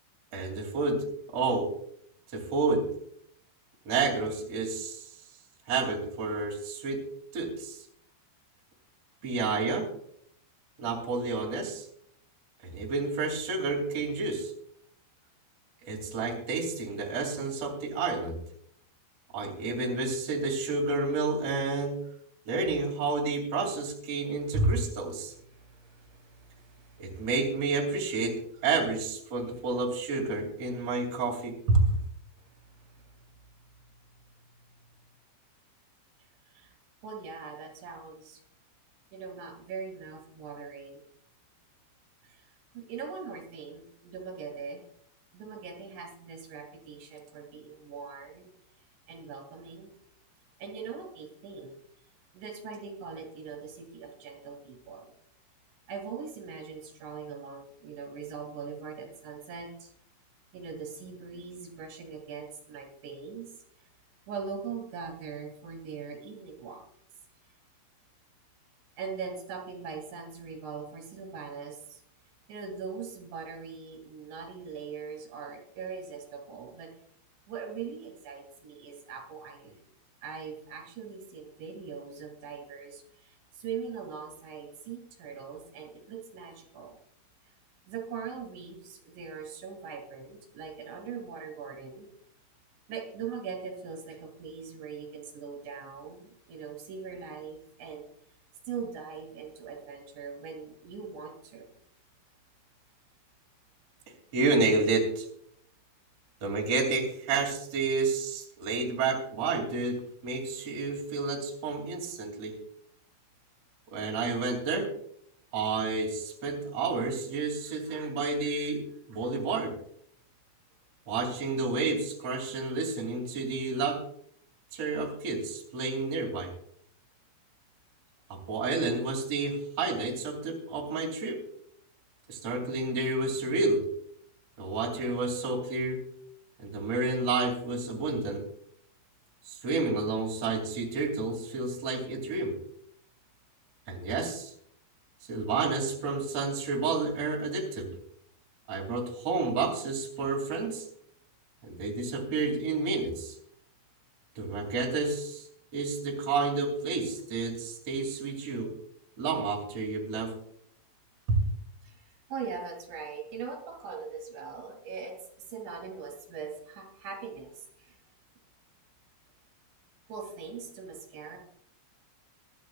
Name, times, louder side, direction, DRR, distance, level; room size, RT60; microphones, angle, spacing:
voice 1, 0.3-1.0 1.3-1.7 2.3-2.8 3.8-5.1 5.7-7.0 7.3-7.8 9.2-9.9 10.8-11.9 12.6-14.5 15.8-18.4 19.3-22.0 22.4-25.3 27.0-31.9 104.3-105.3 106.4-112.5 113.9-114.9 115.5-118.8 119.1-119.7 121.1-124.0 124.7-126.5 128.3-131.4 132.3-133.8 134.6-136.0 136.6-138.4 139.4-142.5 143.9-144.5 145.3-147.9 148.7-150.9 151.6-153.4 154.3-155.4 155.7-158.7 159.2-160.3 161.3-161.4, right 3 dB, 40° right, -1 dB, 2.9 m, -30 dB
voice 2, 25.5-27.3 32.4-33.2 36.5-36.7 37.0-38.4 39.1-41.0 42.2-44.8 45.3-48.5 49.1-49.9 50.6-51.8 52.3-55.1 55.9-59.9 60.5-63.5 64.3-66.8 69.0-72.0 72.5-76.9 77.5-79.9 80.2-87.0 87.9-92.1 92.9-98.1 98.7-101.7 161.8-165.2 165.5-167.5 167.8-168.0 170.1-171.4, right 6 dB, 70° right, 3 dB, 4.8 m, -41 dB
22.5 x 12.0 x 2.3 m, 0.67 s
omnidirectional pair, 5.4 m